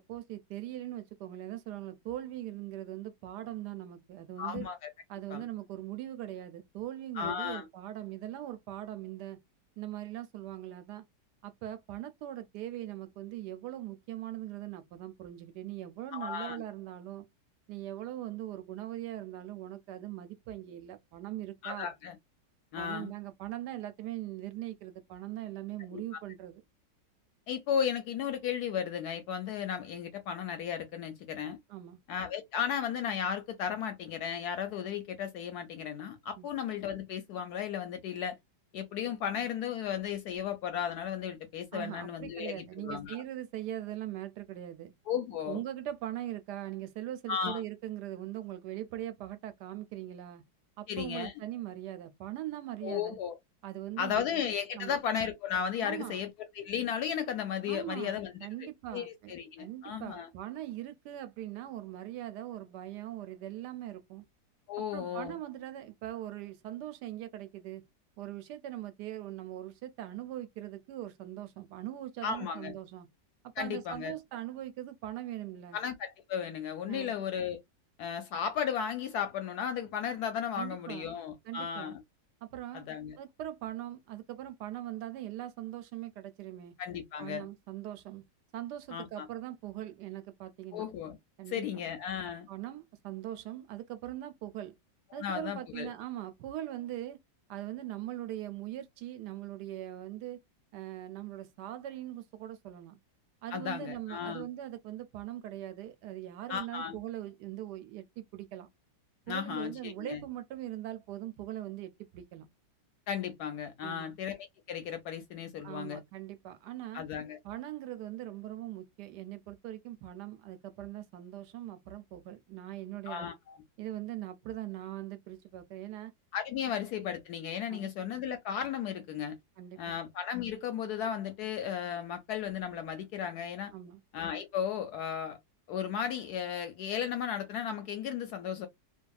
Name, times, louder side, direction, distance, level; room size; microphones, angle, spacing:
voice 1, 0.0-4.7 5.1-9.4 9.8-11.0 11.4-17.3 17.7-21.9 22.8-26.6 31.7-32.0 36.4-36.5 41.7-44.9 45.4-50.4 50.8-53.2 53.6-54.3 54.7-55.0 55.8-56.2 57.7-64.3 64.9-67.9 68.2-73.1 73.6-75.8 76.9-77.1 80.6-81.1 81.4-82.0 82.4-82.8 83.2-86.7 87.2-88.2 88.5-90.9 91.4-91.6 92.5-94.7 95.1-97.2 97.5-100.4 100.7-103.0 103.4-108.7 109.3-112.5 113.8-114.2 115.6-117.1 117.4-123.3 123.8-126.1 126.7-126.8 127.7-127.9 129.6-130.0 133.7-134.0, right 13 dB, 70° right, 1.0 m, -41 dB
voice 2, 4.4-4.9 5.3-5.4 7.2-7.7 16.1-16.6 21.6-22.2 22.7-23.1 25.9-26.0 27.5-31.6 32.1-38.4 38.7-43.2 45.1-45.6 47.3-47.6 50.9-51.3 52.8-53.4 54.0-56.3 56.5-58.3 58.6-60.3 64.7-65.4 72.2-72.7 73.6-74.2 75.7-77.6 78.0-82.0 82.7-83.2 86.8-87.5 88.9-89.3 90.7-91.2 91.5-92.5 95.1-95.9 103.5-104.5 106.5-107.0 109.3-110.2 113.1-116.0 116.9-117.4 123.1-123.6 126.3-129.4 129.8-133.7 134.1-135.4 135.7-138.7, left 8 dB, 70° left, 1.0 m, -35 dB
2.7 x 2.6 x 2.3 m
omnidirectional pair, 2.0 m